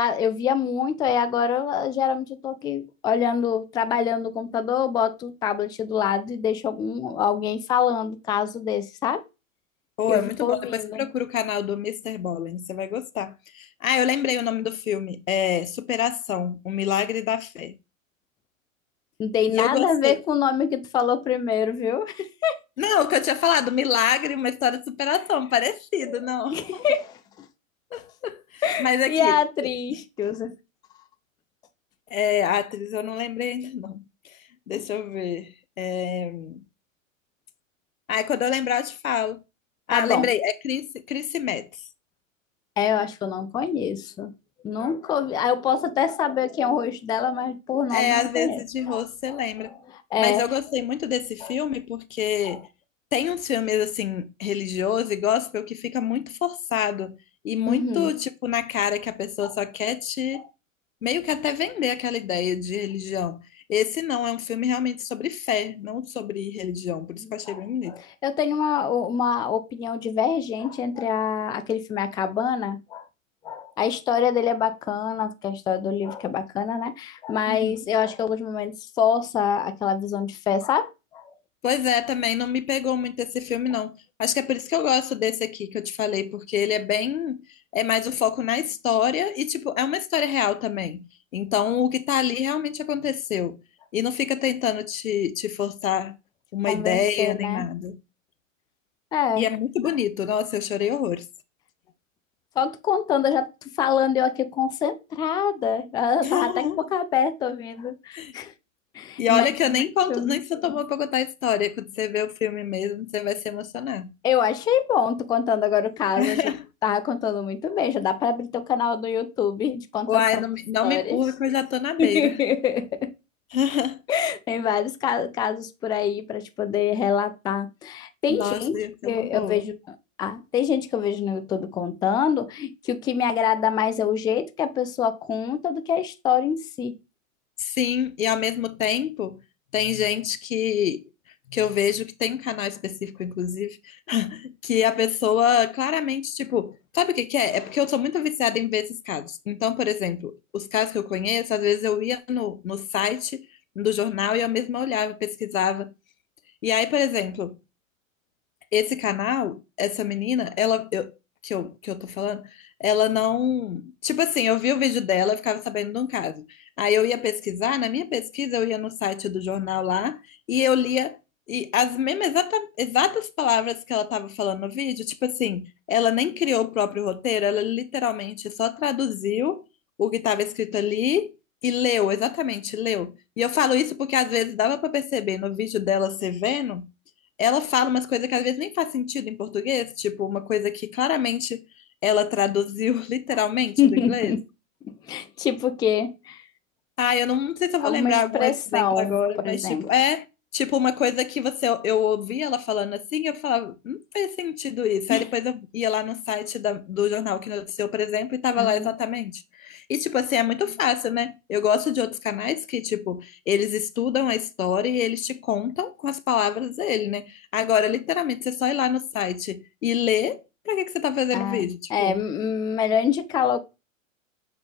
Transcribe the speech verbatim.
eu via muito, aí agora eu, geralmente eu tô aqui olhando, trabalhando no computador, eu boto o tablet do lado e deixo algum, alguém falando, caso desse, sabe? Pô, Eu é fico muito bom. Depois você ouvindo. procura o canal do mister Bollen, você vai gostar. Ah, eu lembrei o nome do filme. É Superação, O Milagre da Fé. Não tem E eu nada a ver gostei. com o nome que tu falou primeiro, viu? Não, o que eu tinha falado, Milagre, uma história de superação, parecido, não. Mas E a aqui, atriz que você... é, a atriz eu não lembrei ainda, não. Deixa eu ver. É... Ai, quando eu lembrar, eu te falo. Tá Ah, bom. lembrei, é Chris, Chris Metz. É, eu acho que eu não conheço. Nunca ouvi. Ah, eu posso até saber quem é o rosto dela, mas por nome É, eu não às vezes conheço. de rosto você lembra. Mas eu É, gostei muito desse filme porque tem uns filmes assim, religiosos e gospel que fica muito forçado e muito uhum, tipo na cara que a pessoa só quer te meio que até vender aquela ideia de religião. Esse não, é um filme realmente sobre fé, não sobre religião, por isso que eu achei bem bonito. eu tenho uma, uma opinião divergente entre a, aquele filme A Cabana. A história dele é bacana, que é a história do livro que é bacana, né? Mas Uhum. eu acho que em alguns momentos força aquela visão de fé, sabe? Pois é, também não me pegou muito esse filme, não. Acho que é por isso que eu gosto desse aqui que eu te falei, porque ele é bem, é mais o foco na história e, tipo, é uma história real também. Então, o que tá ali realmente aconteceu. E não fica tentando te, te forçar uma ideia Convencer, nem né? nada. E é É, muito bonito. Nossa, eu chorei horrores. só tu contando, eu já tô falando eu aqui concentrada. Eu tava até com a boca aberta ouvindo. E olha Mas que eu nem conto, nem se eu tomou pra contar a história. Quando você vê o filme mesmo, você vai se emocionar. eu achei bom tu contando agora o caso. Achei que tu tava contando muito bem. Já dá pra abrir teu canal no YouTube de Uai, contação não, de me- não me empurra histórias. que eu já tô na beira. Tem vários ca- casos por aí para te poder relatar. Tem Nossa, gente ia ser que uma eu boa. vejo, ah, tem gente que eu vejo no YouTube contando que o que me agrada mais é o jeito que a pessoa conta do que a história em si. Sim, e ao mesmo tempo, tem gente que, que eu vejo que tem um canal específico, inclusive, que a pessoa claramente, tipo, sabe o que que é? É porque eu sou muito viciada em ver esses casos. Então, por exemplo, os casos que eu conheço, às vezes eu ia no, no site do jornal e eu mesma olhava, pesquisava. E aí, por exemplo, esse canal, essa menina, ela, eu, que eu, que eu tô falando, ela não. Tipo assim, eu vi o vídeo dela e ficava sabendo de um caso. Aí eu ia pesquisar, na minha pesquisa eu ia no site do jornal lá e eu lia e as mesmas exata- exatas palavras que ela estava falando no vídeo, tipo assim, ela nem criou o próprio roteiro, ela literalmente só traduziu o que estava escrito ali e leu, exatamente, leu. E eu falo isso porque às vezes dava para perceber no vídeo dela você vendo ela fala umas coisas que às vezes nem faz sentido em português, tipo uma coisa que claramente ela traduziu literalmente do inglês. Tipo o quê? Ah, eu não, não sei se eu vou Alguma lembrar algum exemplo expressão, agora, por mas tipo, exemplo. é tipo uma coisa que você eu ouvi ela falando assim, e eu falava, não fez sentido isso. Aí depois eu ia lá no site da- do jornal que noticiou, por exemplo, e tava lá Uhum. exatamente. E tipo assim, é muito fácil, né? Eu gosto de outros canais que, tipo, eles estudam a história e eles te contam com as palavras dele, né? Agora, literalmente, você só ir lá no site e ler, pra que que você tá fazendo vídeo? É, Tipo, m- melhor indicar logo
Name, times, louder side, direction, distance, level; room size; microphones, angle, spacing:
voice 1, 0.0-9.2 10.1-11.0 19.2-22.6 26.1-26.2 26.5-27.5 28.6-30.5 34.7-34.8 39.9-40.3 42.8-44.3 44.6-49.7 50.1-50.4 51.4-51.5 52.4-52.6 57.6-58.1 59.4-59.5 67.2-73.0 73.4-81.3 96.7-97.6 99.1-99.5 102.6-108.5 108.9-110.7 114.2-116.4 116.8-120.4 120.8-121.2 122.0-123.1 124.1-128.8 129.0-136.9 193.8-194.4 194.8-196.5 197.8-199.2 199.4-199.9 205.1-205.2 208.6-208.9 221.3-223.6, left 8 dB, 10° left, 0.4 m, -25 dB
voice 2, 10.0-17.7 19.5-20.1 22.8-26.8 27.9-29.3 32.1-34.0 34.7-35.5 35.8-36.6 38.1-39.4 39.9-41.7 47.9-49.7 50.2-52.7 53.1-57.1 57.4-60.4 61.0-63.4 63.7-67.9 77.5-77.8 81.6-83.9 84.2-87.4 87.7-91.1 91.3-93.6 93.9-96.1 96.5-98.0 99.4-101.3 106.2-106.8 108.1-108.3 109.2-114.1 116.2-116.6 120.1-122.3 123.5-124.0 128.3-129.7 137.6-139.4 139.7-141.0 141.5-153.4 153.8-155.9 156.6-157.6 158.7-161.1 161.4-166.5 166.8-171.2 171.5-179.6 180.0-181.3 181.6-186.9 187.4-191.6 192.0-194.4 197.0-200.3 200.5-222.2, left 10 dB, 80° left, 0.8 m, -25 dB
7.2 x 3.9 x 3.3 m
hypercardioid pair, 105°, 40 cm